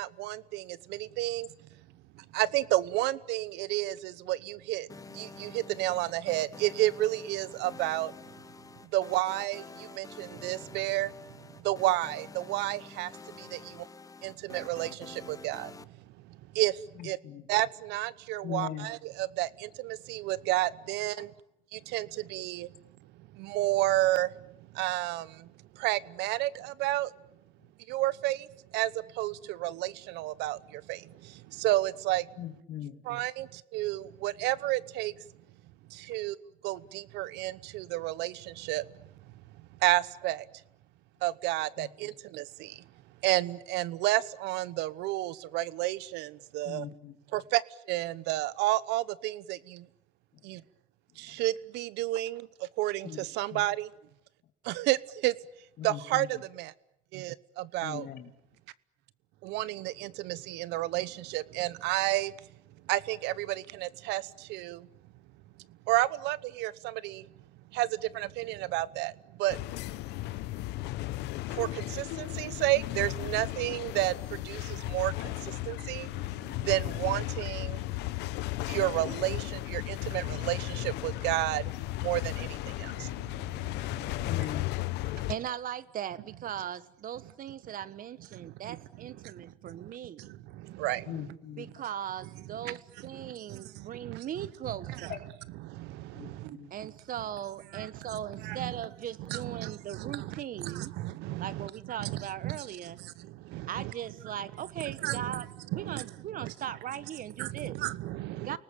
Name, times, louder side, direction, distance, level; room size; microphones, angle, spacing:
voice 1, 0.0-1.5 2.1-8.1 8.9-13.1 13.4-13.9 14.2-15.9 16.2-17.2 17.5-21.3 21.7-22.7 23.3-24.3 24.7-25.5 25.7-27.1 27.9-28.5 28.7-32.3 33.1-35.1 35.9-36.4 36.6-38.9 39.6-40.5 41.2-42.8 43.2-46.9 47.3-47.6 47.9-49.9 50.4-50.6 51.2-53.9 54.6-55.3 55.8-56.7 57.1-58.1 59.4-62.3 62.9-64.9 65.9-67.3 67.7-69.6 71.5-84.2 85.1-85.3 88.3-89.9 90.2-91.1 92.6-92.8 93.1-94.2 94.9-95.1 95.6-96.6 97.7-98.7 99.3-101.7 102.0-103.9 104.8-105.5 105.7-106.5 107.4-108.6, right 16 dB, 90° right, 1.0 m, -32 dB
sound 1, 4.9-15.8, left 4 dB, 20° left, 0.9 m, -48 dB
voice 2, 17.0-17.5 18.4-18.9 21.2-21.3 32.4-33.0 41.8-42.2 46.6-47.2 51.3-51.4 53.0-53.7 55.8-56.3 57.8-58.3 84.2-84.7 91.1-91.7 95.1-95.2 96.1-96.7, left 10 dB, 65° left, 2.5 m, -40 dB
sound 2, 69.5-85.4, left 18 dB, 90° left, 0.9 m, -35 dB
voice 3, 85.3-90.2 91.6-95.2 96.7-100.9 101.4-103.0 103.7-105.5 105.7-107.8 108.4-108.6, right 10 dB, 55° right, 1.3 m, -39 dB
29.0 x 19.0 x 8.9 m
cardioid pair, 110°, 17 cm